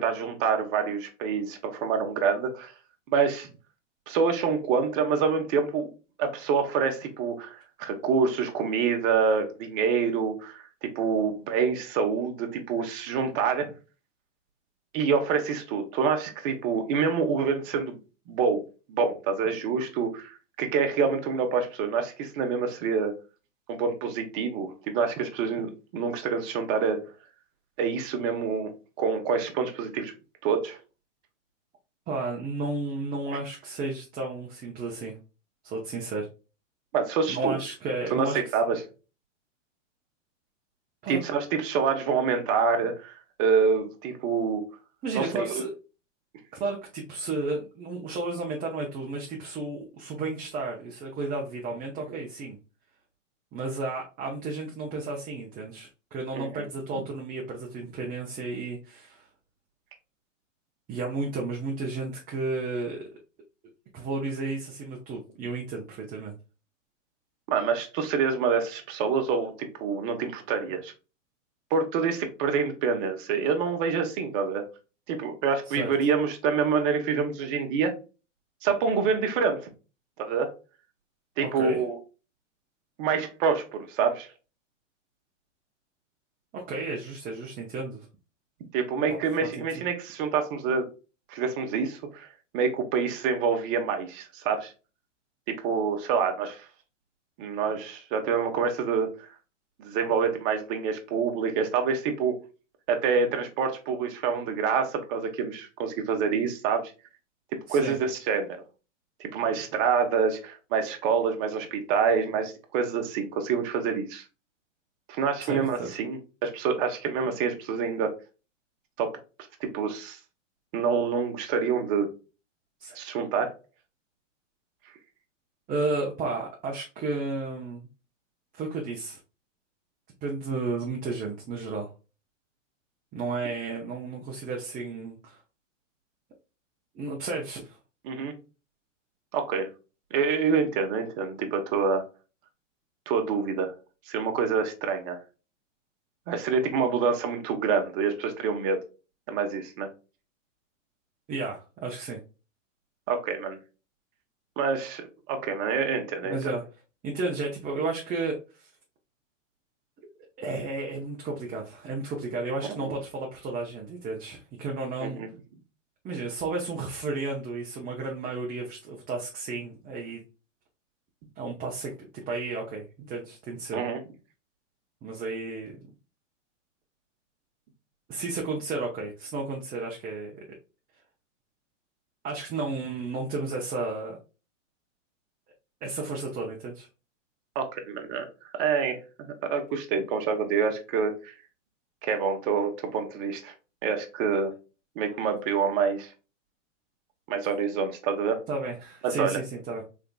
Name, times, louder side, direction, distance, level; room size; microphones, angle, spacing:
voice 1, 0.0-2.7 3.1-3.5 4.1-5.9 6.2-13.7 14.9-18.0 18.3-18.6 18.9-23.1 23.7-27.1 27.8-30.1 30.4-30.8 36.9-37.6 38.1-38.8 41.1-44.6 45.1-45.6 56.3-56.6 56.9-57.0 67.5-70.9 71.7-74.6 75.1-77.9 78.6-79.7 80.2-80.5 81.4-82.0 83.0-84.3 88.7-90.9 91.3-92.3 92.5-94.7 95.5-96.7 97.4-99.3 99.8-102.4 102.9-106.9 107.7-108.6 109.2-114.2 115.1-118.1 119.0-119.2 119.6-120.2 120.7-122.1 122.9-123.5 138.0-138.3 139.3-139.7 140.1-142.0 143.1-143.7 144.1-145.2 146.3-148.8 149.3-149.9 153.1-153.6 154.6-156.5 162.6-162.9 165.0-165.3 173.7-174.0 187.5-188.3 188.6-189.0 189.5-191.3 192.0-193.5 193.8-194.5 195.0-196.1 197.3-198.4 199.0-199.4, right 6 dB, 45° right, 1.0 m, -27 dB
voice 2, 32.1-35.2 35.6-36.3 37.3-38.4 41.0-41.2 45.0-45.7 46.6-52.6 53.5-59.3 60.9-63.1 63.9-66.3 75.7-75.9 81.5-81.8 86.5-88.1 89.1-89.2 89.6-89.8 107.7-108.0 115.4-115.9 122.8-123.0 125.7-127.9 128.5-129.2 130.2-131.9 133.1-135.4 136.9-137.8 151.3-152.2 156.2-156.7 157.0-158.7 160.4-165.2 166.0-170.2 171.4-173.8 175.0-175.7 178.1-180.4 182.2-184.2 185.8-186.9 195.1-195.2 198.5-199.8, right 3 dB, 20° right, 0.7 m, -33 dB
3.7 x 3.5 x 2.2 m
hypercardioid pair, 115°, 38 cm